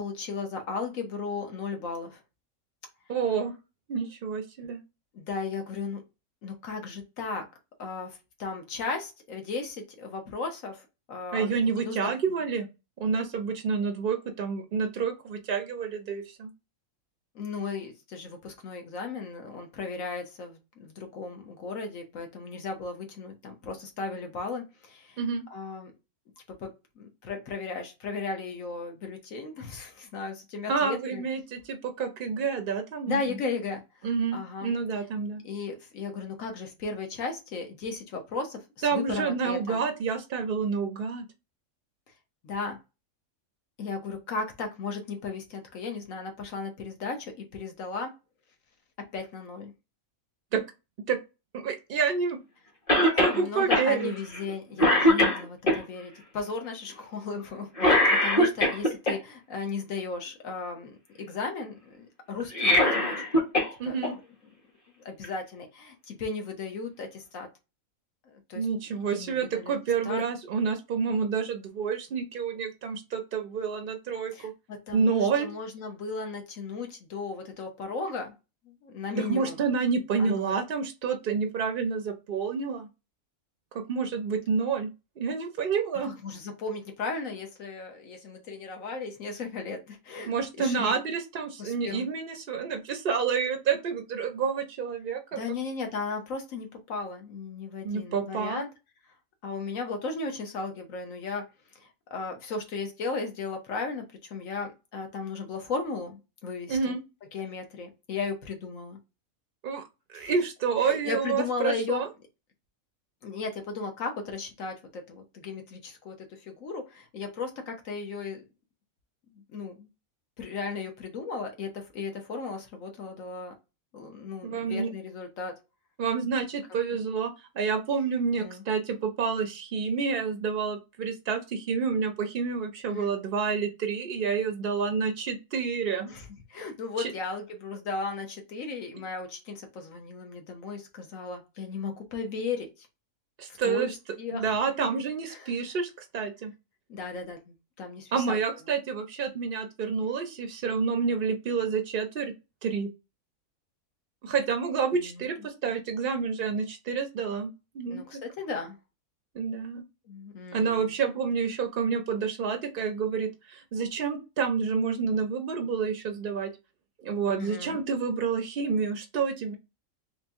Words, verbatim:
Получила за алгебру ноль баллов. О, ничего себе. Да, я говорю: "Ну ну как же так?" А, в там часть, э, десять вопросов, А а, её не нужно вытягивали? У нас обычно на двойку, там, на тройку вытягивали, да и всё. Ну, и это же выпускной экзамен, он проверяется в в другом городе, поэтому нельзя было вытянуть, там просто ставили баллы. Мгм. А, типа по про проверяешь проверяли её бюллетень, там, не знаю, с этими А, вы ответами. имеете типа как ЕГЭ, да, там Да, уже? ЕГЭ ЕГЭ. Мгм. Ага. Ну да, там да. И ф я говорю: "Ну как же в первой части десять вопросов с Там выбором же ответа?" наугад, я ставила наугад. Да. Я говорю: "Как так может не повезти?" Она такая: "Я не знаю". Она пошла на пересдачу и пересдала опять на ноль. Так так, ой, я не не могу Немного о поверить. невезении. Я тоже не могла в это поверить. Это позор нашей школы был. Потому что если ты, э, не сдаёшь, ам, экзамен, русский и математику, типа, Мгм. обязательный, тебе не выдают аттестат. Э, то есть Ничего ей не себе, выдали такой первый аттестат. раз. У нас, по-моему, даже двоечники, у них там что-то было на тройку. Потому что ноль? можно было натянуть до вот этого порога на Дак может, минимум, она не а поняла ноль там что-то, неправильно заполнила? Как может быть ноль? Я не А поняла. как можно запомнить неправильно, если если мы тренировались несколько лет Может, и она шли адрес там с не успеху? имени своего написала, и вот это другого человека Да как не не не, та она просто не попала ни в Не один попал? вариант. А у меня было тоже не очень с алгеброй, но я, а, всё, что я сделала, я сделала правильно. Причём я, а, там нужно было формулу вывести Мгм. по геометрии, и я её придумала. У и что? И Я у вас придумала её прошло? Нет, я подумала, как вот рассчитать вот эту вот геометрическую вот эту фигуру. И я просто как-то её и ну, пр реально её придумала, и эта ф и эта формула сработала, дала, э, ну, Вам з верный результат. вам, значит, Как бы повезло. А я помню, мне, Да. кстати, попалась химия. Я сдавала, представьте, химию. У меня по химии вообще Мгм. было два или три, и я её сдала на четыре. Ну вот, Че я алгебру сдала на четыре, и моя учительница позвонила мне домой и сказала: "Я не могу поверить в Что твой что успех". да, там же не спишешь, кстати. Да-да-да, там не А списать моя, было. кстати, вообще от меня отвернулась и всё равно мне влепила за четверть три. Хотя могла бы Ну четыре это поставить, экзамен же я на четыре сдала. Ну, Ну, так кстати, да. Да. Она М. вообще, помню, ещё ко мне подошла такая, говорит: "Зачем" там же можно на выбор было ещё сдавать. Вот: "Зачем Мгм. ты выбрала химию? Что тебе"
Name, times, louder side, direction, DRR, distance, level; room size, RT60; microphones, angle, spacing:
voice 1, 0.0-2.2 5.1-6.0 6.4-7.4 7.8-12.1 17.3-25.2 25.5-25.9 26.6-31.2 33.1-33.8 34.3-34.7 35.4-39.8 42.4-42.8 43.8-48.1 49.1-49.7 53.3-63.1 63.8-64.1 65.0-67.5 68.3-68.7 69.1-69.8 70.0-70.2 74.3-78.3 78.6-79.6 80.2-80.6 86.0-90.3 90.6-90.9 91.6-92.1 95.3-98.7 99.4-101.5 101.7-107.0 107.3-109.0 110.1-110.3 110.8-112.0 113.2-118.4 119.3-119.9 120.4-123.5 123.9-125.6 126.9-127.0 128.4-128.6 132.9-133.1 136.1-142.9 143.5-144.5 145.3-145.5 146.9-148.4 154.9-155.3 157.9-158.8 160.1-160.9 167.4-167.8, left 4 dB, 70° left, 4 dB, 1.3 m, -36 dB
voice 2, 3.1-3.5 3.9-4.8 11.3-12.7 13.0-16.5 25.2-25.5 30.7-33.4 34.0-35.4 38.8-41.3 50.5-50.6 51.1-51.2 51.5-52.4 52.9-54.1 63.8-64.1 68.5-74.5 74.9-75.5 79.2-82.9 83.7-84.9 85.2-86.1 90.3-95.4 97.8-98.6 106.7-107.0 109.6-109.8 110.1-112.1 124.4-124.9 126.0-136.1 137.0-137.1 143.4-143.9 144.3-146.5 148.1-152.3 152.6-152.9 154.2-158.0 159.3-159.8 160.5-166.5 167.0-169.5, right 5 dB, 60° right, 5 dB, 0.5 m, -29 dB
Cough, 52.9-53.4 53.7-53.9 54.3-54.5 54.8-55.8 57.8-59.1 62.4-63.7 64.0-64.1 65.2-65.3, left 1 dB, 30° left, 1.1 m, -21 dB
3.2 x 3.0 x 3.4 m, 0.27 s
omnidirectional pair, 1.5 m